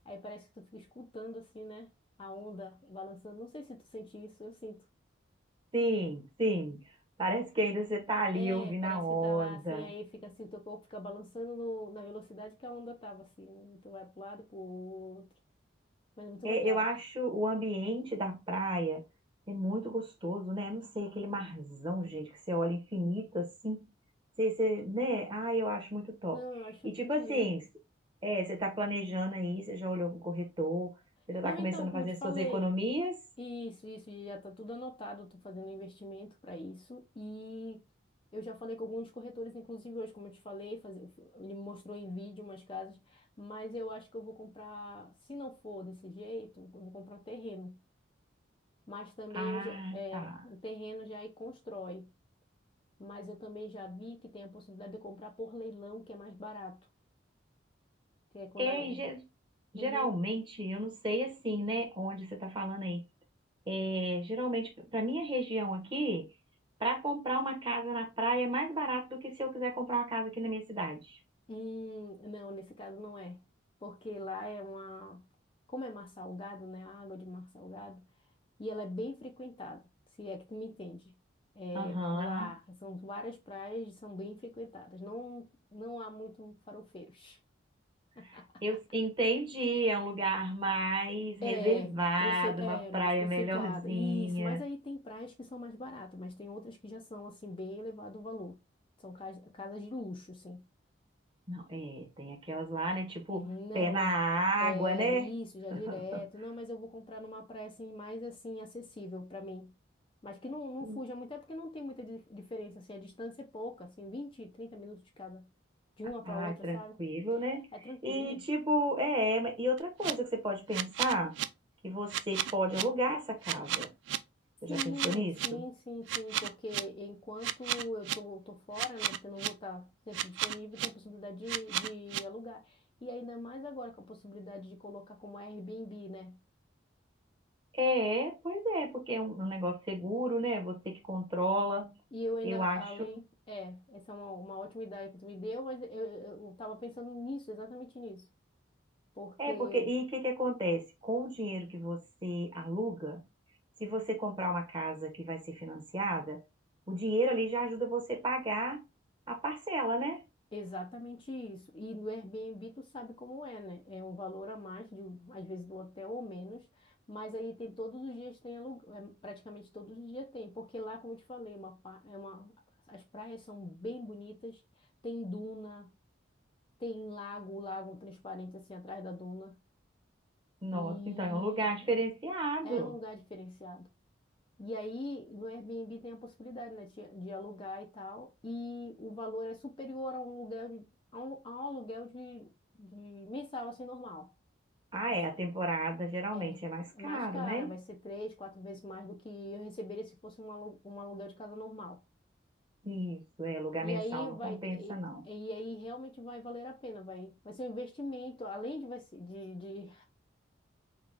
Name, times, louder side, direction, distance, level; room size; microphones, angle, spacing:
voice 1, 0.1-1.9 2.2-4.8 8.3-15.3 16.2-16.9 26.3-27.6 31.4-32.8 33.4-37.8 38.3-47.8 48.9-52.1 53.0-56.8 58.3-59.0 59.8-60.1 71.5-73.4 73.8-75.2 75.7-78.0 78.6-79.8 80.2-81.1 81.6-87.4 88.2-88.5 91.4-91.9 92.2-98.6 99.0-100.6 103.3-104.2 104.5-109.7 110.2-115.5 116.0-117.0 117.7-118.4 124.7-136.4 142.1-148.3 149.2-149.9 160.5-172.5 172.9-175.9 176.8-179.6 180.7-181.7 182.6-183.9 184.6-190.9 191.1-192.5 192.8-194.3 195.1-195.2 196.3-196.6 196.9-202.0 203.8-205.0 205.2-210.0, left 1 dB, 25° left, 0.4 m, -42 dB
voice 2, 5.7-6.8 7.2-9.9 16.4-19.0 19.5-23.9 24.4-26.4 26.8-27.6 28.2-30.9 31.3-33.2 49.3-50.3 58.6-59.2 59.7-63.0 63.7-66.3 66.8-71.2 81.7-82.5 88.2-94.6 101.5-103.5 103.7-105.3 105.7-106.2 110.8-111.0 116.3-117.7 118.0-121.3 121.8-123.9 124.6-125.6 137.7-141.9 142.4-142.8 149.4-153.2 153.8-156.4 156.9-158.8 159.3-160.2 180.6-182.9 194.9-197.7 202.8-205.2, right 1 dB, 25° right, 1.0 m, -33 dB
sound 1, 119.8-120.1 120.7-121.4 122.1-122.8 123.4-124.2 124.7-125.5 126.1-126.8 127.4-128.1 128.7-129.5 130.1-130.9 131.5-132.2, right 12 dB, 70° right, 0.3 m, -32 dB
3.8 x 2.3 x 3.4 m
head